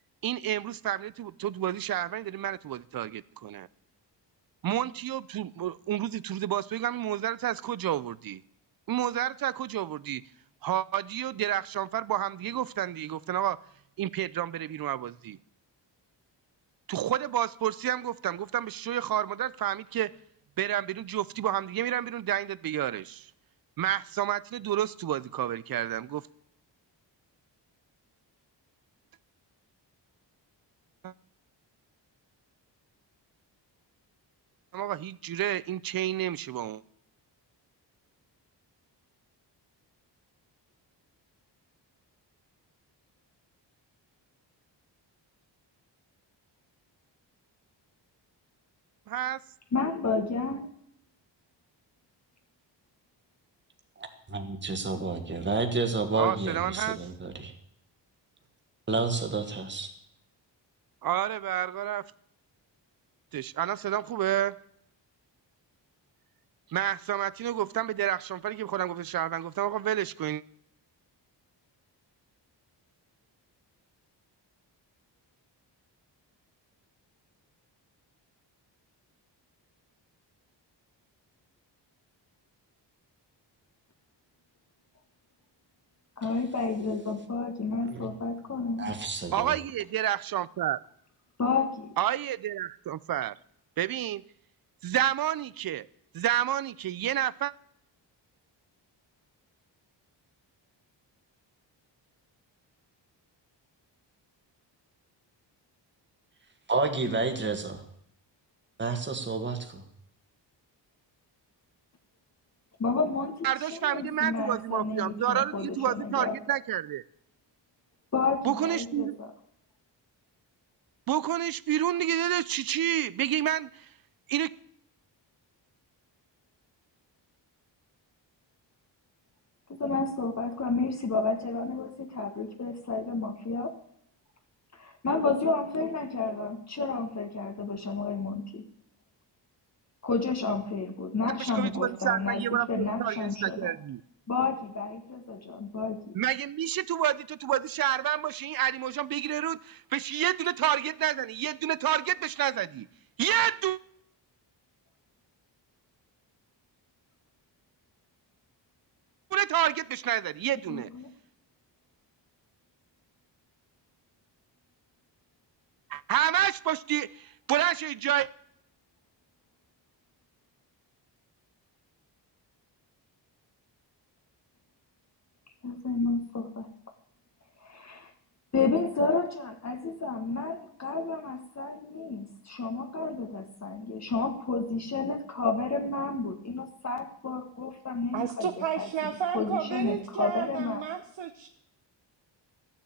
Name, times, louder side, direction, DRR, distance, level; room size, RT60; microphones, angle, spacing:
voice 1, 0.2-3.7 4.6-8.4 8.9-10.2 10.6-13.6 14.0-15.4 16.9-20.1 20.6-23.3 23.8-26.2 31.0-31.1 34.7-36.8 49.1-49.4 56.2-57.0 61.0-62.1 63.3-64.6 66.7-70.4 89.3-90.8 92.0-93.4 93.8-94.2 94.8-95.9 96.1-97.5 113.4-117.0 118.4-119.2 121.1-123.9 124.3-124.6 141.3-144.0 146.1-152.9 153.2-153.8 159.3-160.9 165.9-168.3, right 12 dB, 55° right, 21 dB, 0.5 m, -29 dB
voice 2, 49.7-50.7 86.2-88.8 91.4-91.9 112.8-116.4 118.1-119.3 129.7-133.7 134.7-138.6 140.0-143.7 144.3-146.1 160.7-161.1 175.6-176.7 177.6-178.1 178.5-190.8, left 4 dB, 35° left, 6 dB, 1.3 m, -31 dB
voice 3, 54.0-57.5 58.9-59.9 87.9-88.1 88.8-89.5 106.7-107.8 108.8-109.8, right 3 dB, 25° right, 6 dB, 1.7 m, -30 dB
voice 4, 188.1-191.5, right 9 dB, 80° right, 8 dB, 1.0 m, -32 dB
14.0 x 7.3 x 8.6 m, 0.70 s
wide cardioid pair, 140°, 44 cm